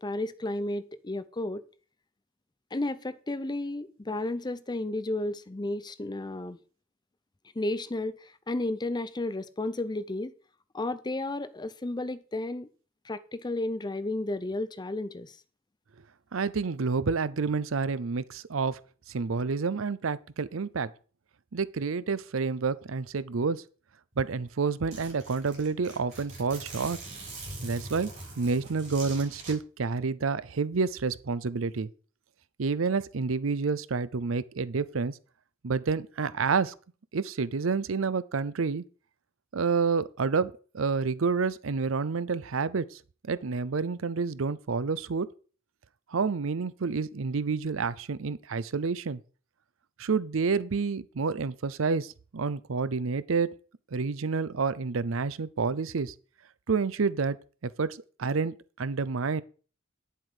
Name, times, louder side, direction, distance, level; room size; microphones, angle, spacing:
voice 1, 0.0-1.6 2.7-6.6 7.6-8.1 8.5-10.3 10.7-12.7 13.1-15.3, left 2 dB, 20° left, 0.6 m, -32 dB
voice 2, 16.3-18.8 19.1-20.9 21.5-23.6 24.2-27.0 27.6-28.1 28.4-31.9 32.6-35.2 35.6-36.7 37.1-38.8 39.5-43.0 43.3-45.3 46.1-49.2 50.0-53.5 53.9-56.1 56.7-57.4 57.6-59.4, right 4 dB, 75° right, 0.6 m, -29 dB
Zipper (clothing), 24.1-24.2 24.5-24.6 24.9-29.5, right 2 dB, 35° right, 6.9 m, -42 dB
10.0 x 7.6 x 5.0 m
head